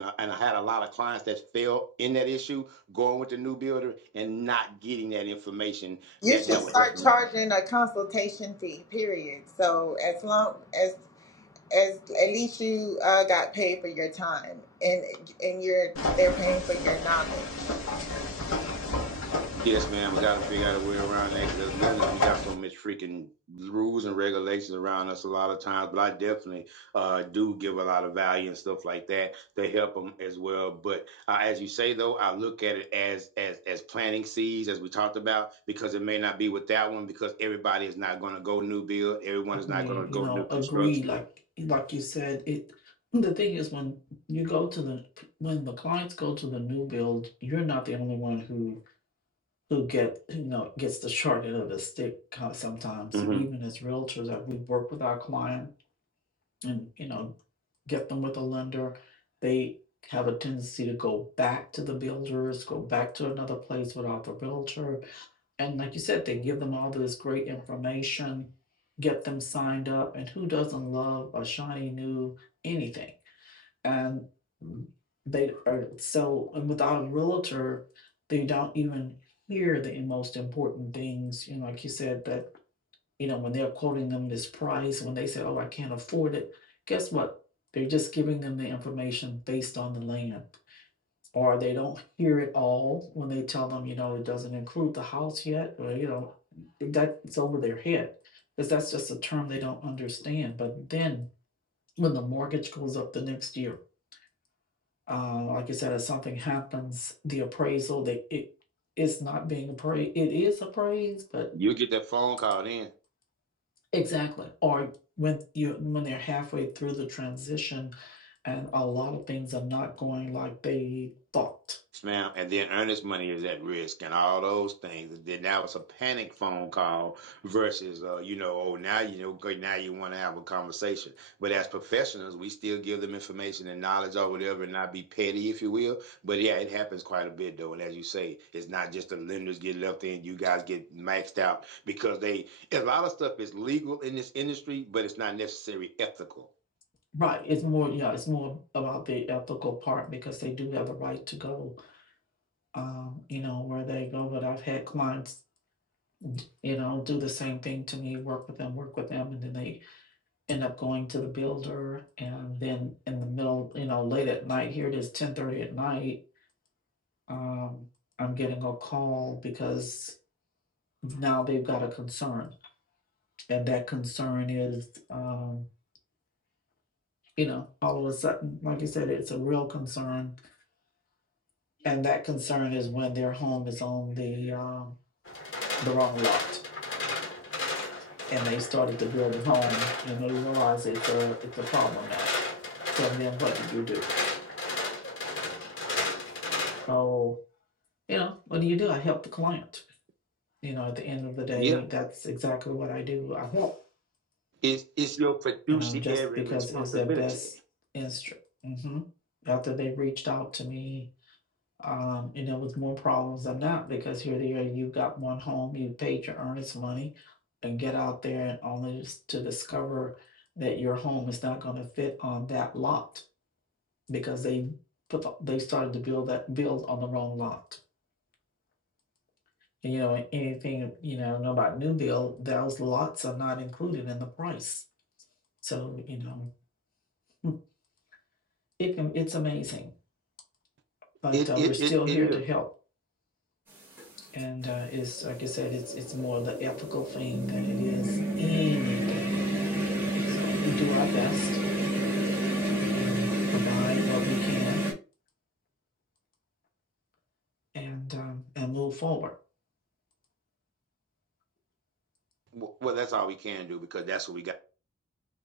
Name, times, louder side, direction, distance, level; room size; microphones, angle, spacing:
voice 1, 0.0-7.2 19.5-40.9 53.1-53.5 111.5-112.9 122.0-146.5 201.5-201.8 204.6-207.2 241.3-242.4 262.5-264.5, right 6 dB, 55° right, 0.3 m, -30 dB
voice 2, 6.2-10.9 11.7-17.8, left 1 dB, 15° left, 0.4 m, -26 dB
sound 1, 16.0-22.5, left 2 dB, 90° left, 0.7 m, -30 dB
voice 3, 39.7-41.2 41.6-42.6 43.1-43.9 44.3-48.8 49.7-55.7 56.6-57.3 57.9-59.0 59.4-59.7 60.0-65.3 65.6-68.4 69.0-72.3 72.6-73.1 73.4-74.2 74.6-74.8 75.3-77.8 78.3-79.1 79.5-82.4 83.2-86.4 86.9-87.3 87.7-90.4 90.7-90.8 91.3-98.1 98.6-101.3 102.0-103.8 105.1-108.4 109.0-111.5 113.9-114.9 115.2-121.8 147.1-152.0 152.7-155.3 156.2-160.0 160.5-166.1 167.3-167.9 168.2-170.1 171.0-172.5 173.5-174.8 175.1-175.6 177.4-180.3 181.8-184.9 185.8-186.6 188.3-192.3 192.9-194.0 195.4-195.7 196.9-197.4 198.1-199.8 200.6-203.7 205.7-207.5 207.9-208.3 208.6-209.0 209.4-211.0 211.8-217.2 217.6-220.1 220.6-223.2 224.1-224.7 225.1-227.6 229.8-234.8 235.6-236.5 237.4-237.5 238.8-239.9 241.2-242.6 244.3-249.4 250.3-251.6 252.9-254.9 257.7-259.3, left 3 dB, 45° left, 0.8 m, -31 dB
sound 2, 185.3-196.9, left 2 dB, 65° left, 1.2 m, -34 dB
sound 3, 244.0-244.1 245.2-254.9, right 1 dB, 10° right, 0.8 m, -29 dB
3.3 x 2.2 x 3.7 m
head